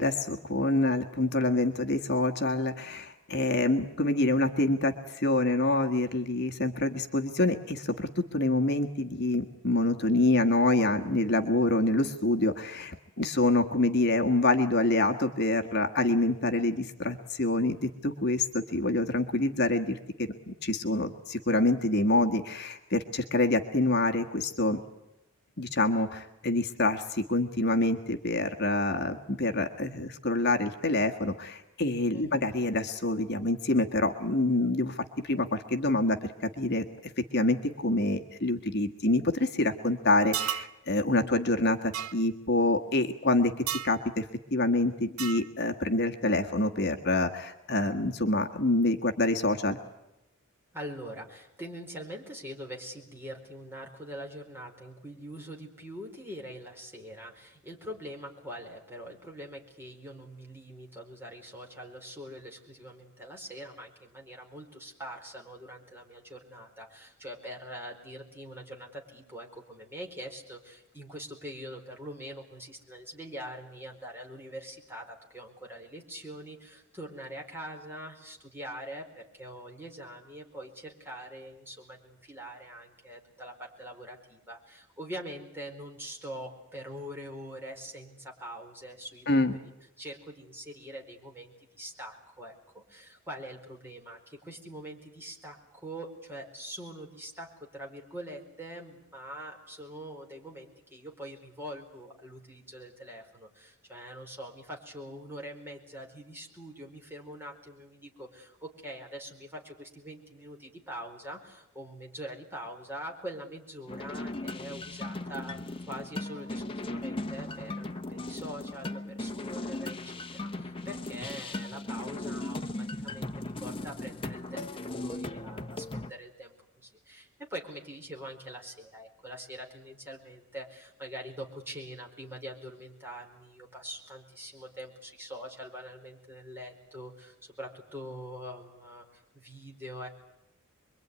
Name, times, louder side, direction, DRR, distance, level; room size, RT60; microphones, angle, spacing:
voice 1, 0.0-24.8 25.6-36.2 36.4-36.8 37.3-43.5 43.8-49.8 89.3-89.6, left 2 dB, 50° left, 4 dB, 1.6 m, -26 dB
sound 1, 40.3-40.7 41.9-42.1 43.7-44.0 45.2-45.5, right 9 dB, 80° right, 1.0 m, -32 dB
voice 2, 50.7-89.5 90.0-115.6 115.9-140.1, equal, 10° right, 0 dB, 4.5 m, -43 dB
sound 2, 113.9-126.1, left 2 dB, 25° left, 0.9 m, -37 dB
26.5 x 23.0 x 9.6 m, 0.89 s
head